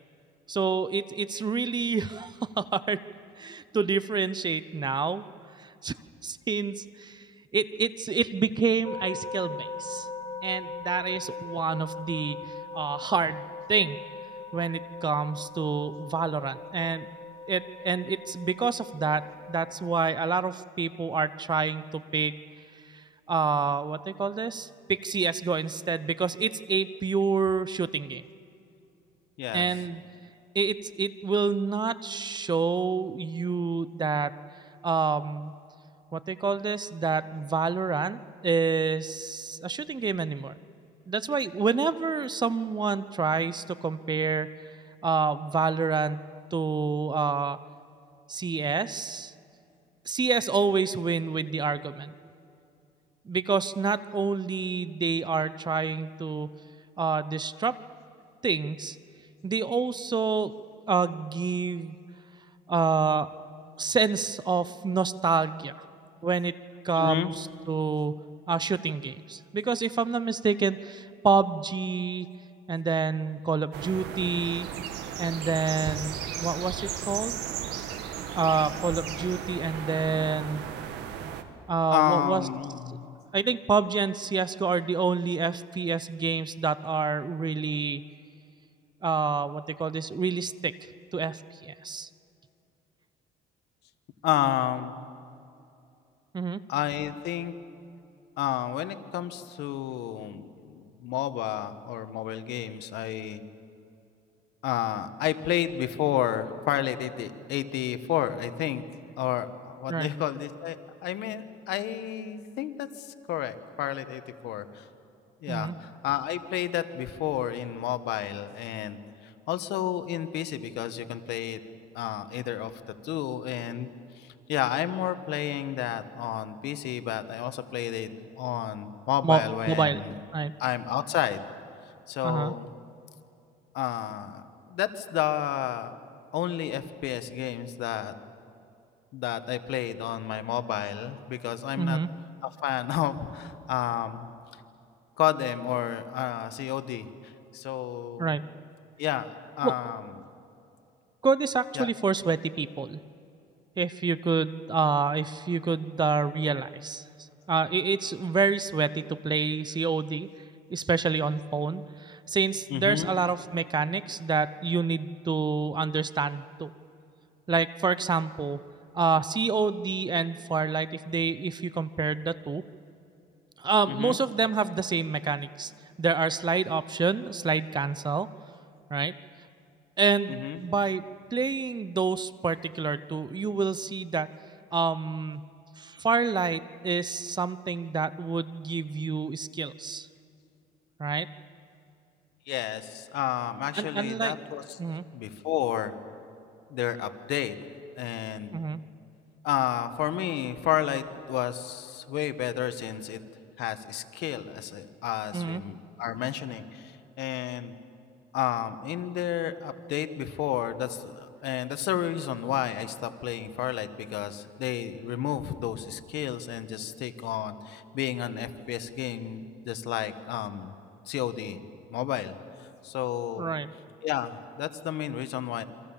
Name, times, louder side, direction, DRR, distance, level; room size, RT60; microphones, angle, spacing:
voice 1, 0.5-3.0 3.4-5.2 5.6-5.9 6.2-7.2 7.5-10.1 10.4-13.4 13.7-14.0 14.5-17.1 17.5-22.4 22.9-28.2 29.5-30.0 30.5-34.3 34.8-35.5 36.1-40.5 41.1-44.5 45.0-47.6 48.3-49.3 50.1-52.1 53.3-56.5 57.0-57.8 58.4-59.0 59.4-60.5 60.9-61.9 62.7-63.3 63.8-65.7 66.2-66.5 66.8-68.2 68.5-72.3 72.7-74.7 75.2-77.4 78.3-80.7 81.7-82.4 83.3-88.0 89.0-90.7 91.1-92.1 96.3-96.6 109.9-110.1 115.5-115.7 129.2-129.4 129.7-130.0 130.3-130.5 132.2-132.5 141.8-142.1 148.2-148.4 149.6-149.7 151.2-153.0 153.8-157.0 157.5-160.3 160.7-166.7 167.5-168.6 168.9-172.6 173.6-175.7 176.0-178.3 178.9-179.1 180.0-181.0 181.3-184.3 184.7-185.4 185.8-190.1 191.0-191.3 193.8-194.3 194.8-195.0 198.5-198.8 205.3-205.6 223.4-223.7, right 5 dB, 25° right, 16 dB, 0.8 m, -28 dB
sound 1, 8.8-20.0, left 4 dB, 25° left, 1.3 m, -40 dB
voice 2, 66.9-67.3 81.8-83.1 94.2-94.9 96.7-97.5 98.4-103.4 104.6-108.8 109.2-114.9 115.4-121.6 121.9-122.7 123.0-123.9 124.2-130.1 130.6-131.4 132.1-132.7 133.7-134.4 134.7-135.9 136.3-138.1 139.1-142.0 142.4-144.3 145.2-148.3 149.0-149.3 149.6-150.0 151.7-151.9 162.7-163.1 173.9-174.2 180.3-180.6 192.5-194.6 195.1-195.9 196.7-197.6 198.0-198.5 199.4-203.2 203.6-207.8 208.3-220.7 221.1-221.6 221.9-222.3 222.6-223.5 224.0-225.6, left 12 dB, 80° left, 11 dB, 1.4 m, -31 dB
sound 2, 73.7-81.4, right 9 dB, 85° right, 1.8 m, -35 dB
29.0 x 24.5 x 7.3 m, 2.7 s
cardioid pair, 110°, 17 cm